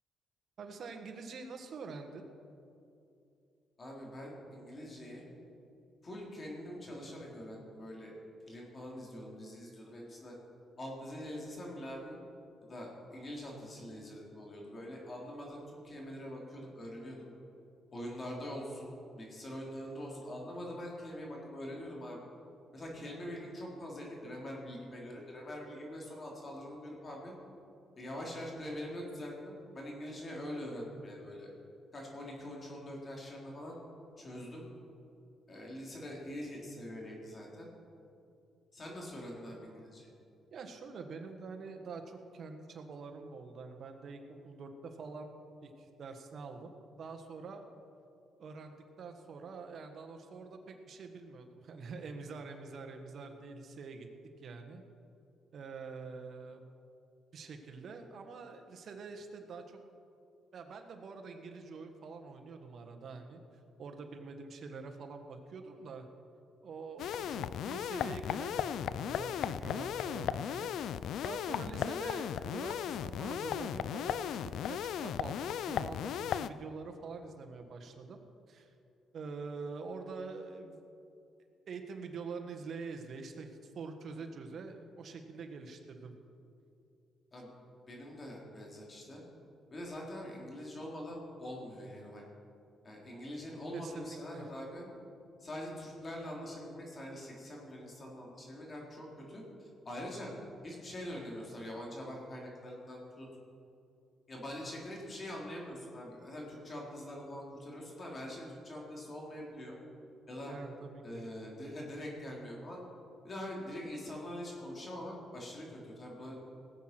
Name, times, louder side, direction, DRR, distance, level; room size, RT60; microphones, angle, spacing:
voice 1, 0.6-2.3 40.5-45.3 45.6-47.6 48.4-54.1 54.4-54.8 55.5-56.6 57.3-59.8 60.5-63.4 63.8-66.1 66.6-70.9 71.2-78.2 78.5-78.7 79.1-80.8 81.7-83.5 83.7-86.1 93.7-94.5 110.4-111.2, right 4 dB, 55° right, 5 dB, 1.5 m, -45 dB
voice 2, 3.8-5.2 6.0-8.1 8.5-10.3 10.8-12.2 12.7-17.2 17.9-22.2 22.7-27.3 28.0-31.5 31.9-33.8 34.2-34.7 35.5-37.7 38.7-40.1 87.3-87.5 87.9-89.2 89.7-92.2 92.8-94.9 95.4-99.4 99.8-100.3 100.6-103.3 104.3-109.8 110.3-110.5 111.0-112.8 113.2-116.4, left 1 dB, 35° left, -2 dB, 3.6 m, -44 dB
sound 1, 67.0-76.5, left 9 dB, 75° left, 0.4 m, -36 dB
19.0 x 8.0 x 6.1 m, 2.7 s
cardioid pair, 90°, 0 cm